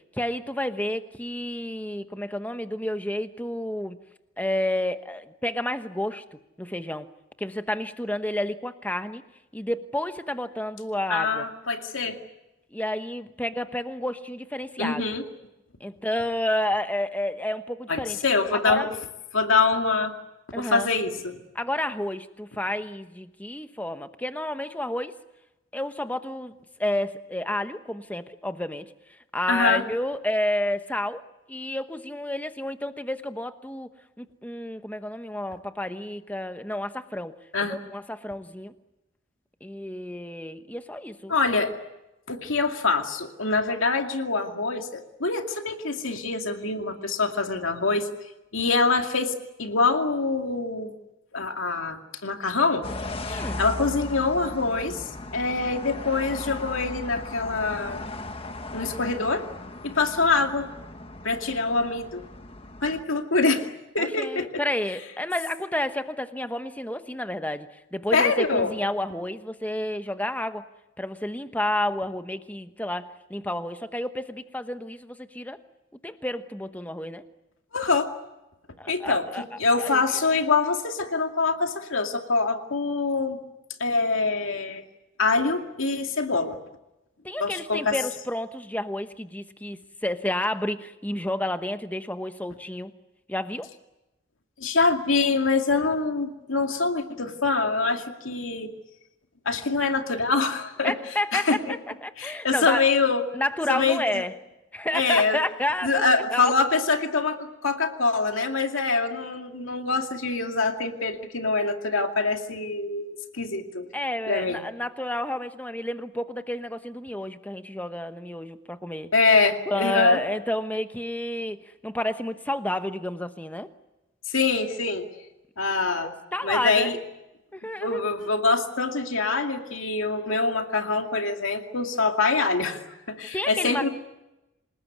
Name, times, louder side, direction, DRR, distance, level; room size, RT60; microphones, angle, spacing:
voice 1, 0.0-4.0 4.4-7.1 7.4-9.2 9.5-11.4 12.7-15.0 15.8-18.2 18.5-18.9 20.5-20.9 21.5-25.1 25.7-31.2 31.5-33.9 34.2-37.3 37.6-38.7 39.6-41.4 53.3-53.6 64.0-70.7 71.0-75.6 76.0-77.2 78.8-80.0 87.2-92.9 93.3-93.7 100.8-102.9 103.3-104.3 104.7-106.5 113.9-119.1 119.7-123.7 126.0-126.9 127.5-128.0 133.3-133.9, left 1 dB, 10° left, 9 dB, 1.0 m, -30 dB
voice 2, 11.1-12.2 14.8-15.2 17.9-18.9 19.3-20.1 20.6-21.4 29.5-29.8 37.5-37.8 41.3-41.7 42.3-48.1 48.5-49.3 49.6-50.9 51.3-52.9 53.3-55.0 55.3-58.0 58.7-59.4 59.8-60.7 61.2-62.2 62.8-64.5 68.1-68.7 77.7-78.1 78.9-83.4 83.8-84.8 85.2-86.6 87.4-88.0 94.6-98.7 99.5-100.9 101.3-101.7 102.2-103.2 103.7-104.0 104.9-105.4 105.8-113.9 114.3-114.6 119.1-120.2 124.3-125.0 125.6-126.1 126.4-127.0 127.8-133.9, left 4 dB, 90° left, 5 dB, 2.4 m, -24 dB
sound 1, 52.8-63.0, left 2 dB, 30° left, 1.4 m, -37 dB
27.5 x 19.5 x 9.5 m, 0.97 s
head